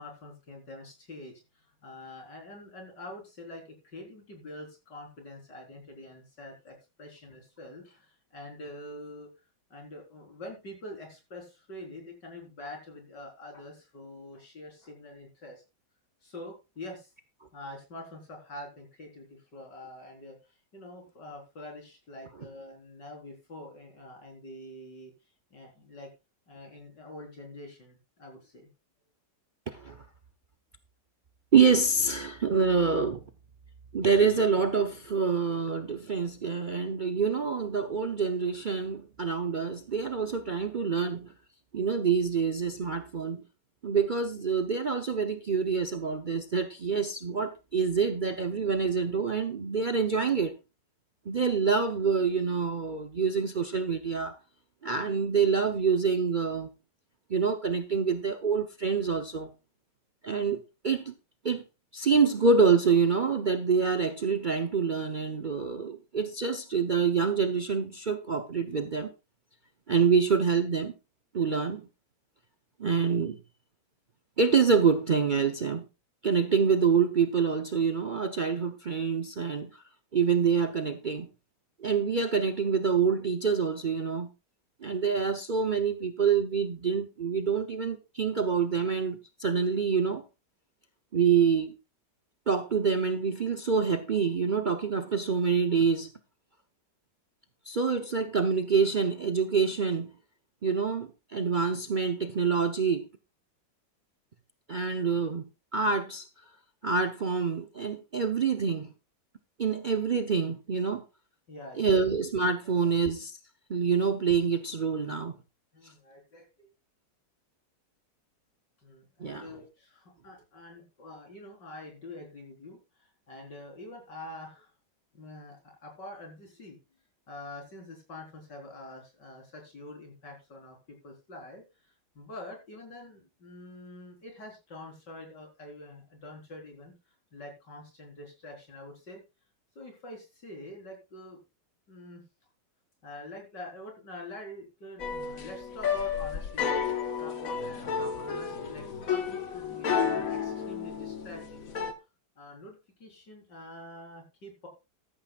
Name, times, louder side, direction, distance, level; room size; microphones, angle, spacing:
voice 1, 0.0-9.3 9.7-15.6 16.2-17.1 17.5-25.1 25.5-26.1 26.5-28.7 111.5-112.0 112.8-113.0 115.7-116.7 118.8-124.7 125.1-126.8 127.3-136.9 137.3-139.2 139.7-141.4 141.9-142.2 143.0-146.8 147.2-151.9 152.4-154.7, left 1 dB, 85° left, 4.9 m, -46 dB
voice 2, 31.5-33.2 33.9-41.3 41.7-43.4 43.8-50.5 51.3-54.4 54.8-56.7 57.3-59.5 60.2-61.1 61.4-61.6 61.9-69.1 69.9-70.9 71.3-71.8 72.8-73.4 74.4-75.8 76.2-79.7 80.1-81.3 81.8-84.3 84.8-90.2 91.1-91.8 92.5-96.1 97.7-100.1 100.6-103.1 104.7-105.4 105.7-106.3 106.8-108.9 109.6-111.0 111.8-113.3 113.7-115.4 119.2-119.5, right 5 dB, 45° right, 0.6 m, -26 dB
sound 1, 145.0-151.9, left 7 dB, 55° left, 1.5 m, -32 dB
14.0 x 13.5 x 2.4 m
omnidirectional pair, 1.8 m